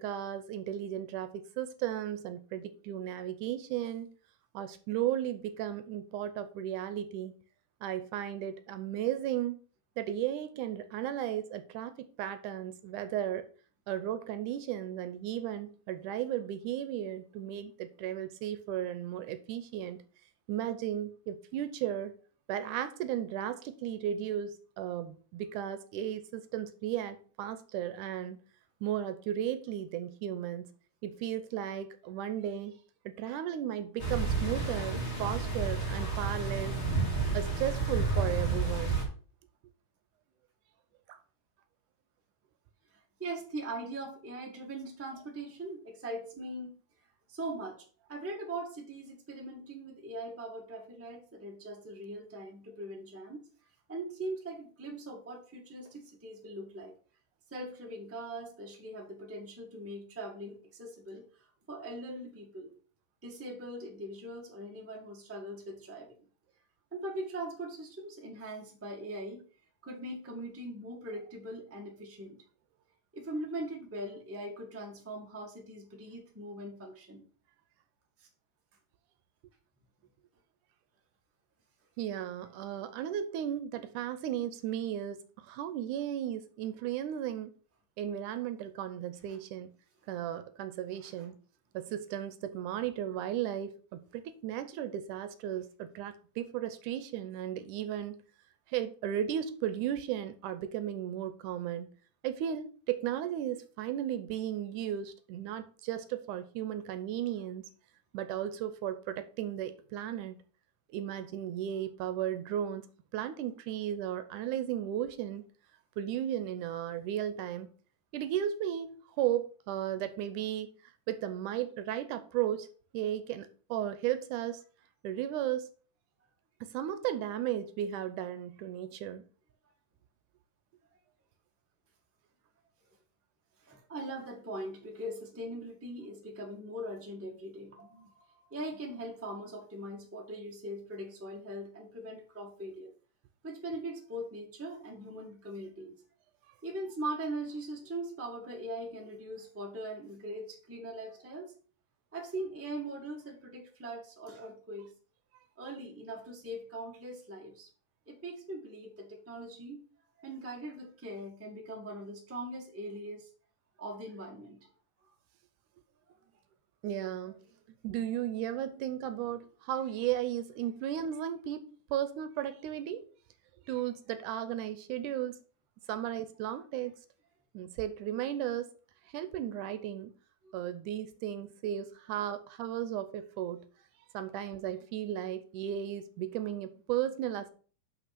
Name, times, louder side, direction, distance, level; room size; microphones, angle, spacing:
voice 1, 0.0-4.1 4.5-7.4 7.8-9.6 10.0-13.5 13.9-20.0 20.5-22.1 22.5-28.4 28.8-30.7 31.0-32.8 33.2-36.8 37.1-39.0 41.1-41.2 82.0-87.5 88.0-89.7 90.1-91.4 91.7-98.2 98.7-101.9 102.2-107.7 108.1-110.4 110.9-115.4 116.0-117.7 118.1-120.7 121.1-122.7 122.9-124.6 125.0-125.7 126.6-129.2 166.8-167.4 167.8-173.1 173.7-175.4 175.9-177.0 177.5-178.7 179.1-180.1 180.5-183.7 184.1-187.5, right 11 dB, 80° right, 2.1 m, -35 dB
sound 1, 34.0-39.0, right 3 dB, 25° left, 1.8 m, -31 dB
voice 2, 43.2-46.8 47.3-53.4 53.9-56.9 57.5-61.2 61.7-62.7 63.2-66.2 66.9-69.4 69.8-72.4 73.1-77.2 78.2-78.3 89.3-89.4 91.0-91.3 133.6-138.2 138.5-142.9 143.4-146.0 146.6-151.5 152.1-154.9 155.6-157.7 158.1-159.8 160.2-163.3 163.8-164.7, right 1 dB, 10° right, 0.8 m, -41 dB
6.1 x 5.5 x 5.9 m
omnidirectional pair, 3.7 m